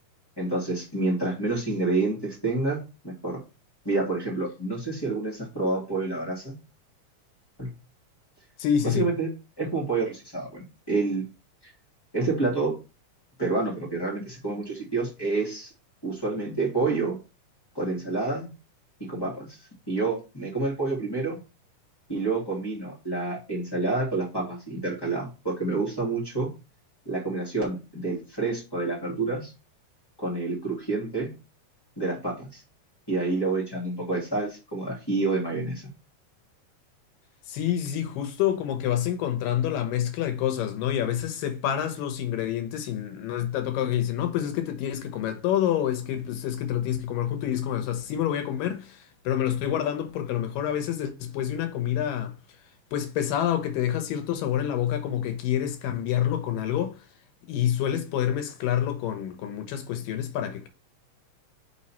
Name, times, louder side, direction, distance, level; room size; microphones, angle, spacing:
voice 1, 0.4-2.8 3.0-3.4 3.8-6.5 7.6-7.7 8.8-9.3 9.6-11.2 12.1-12.7 13.4-15.7 16.0-17.2 17.7-18.5 19.0-19.5 19.9-21.4 22.1-26.5 27.1-29.5 30.2-31.3 32.0-32.6 33.1-35.8, right 3 dB, 10° left, 1.8 m, -28 dB
voice 2, 8.6-9.1 37.5-52.3 52.9-57.0 57.5-60.7, left 10 dB, 85° left, 2.6 m, -27 dB
5.5 x 4.2 x 4.3 m
omnidirectional pair, 3.8 m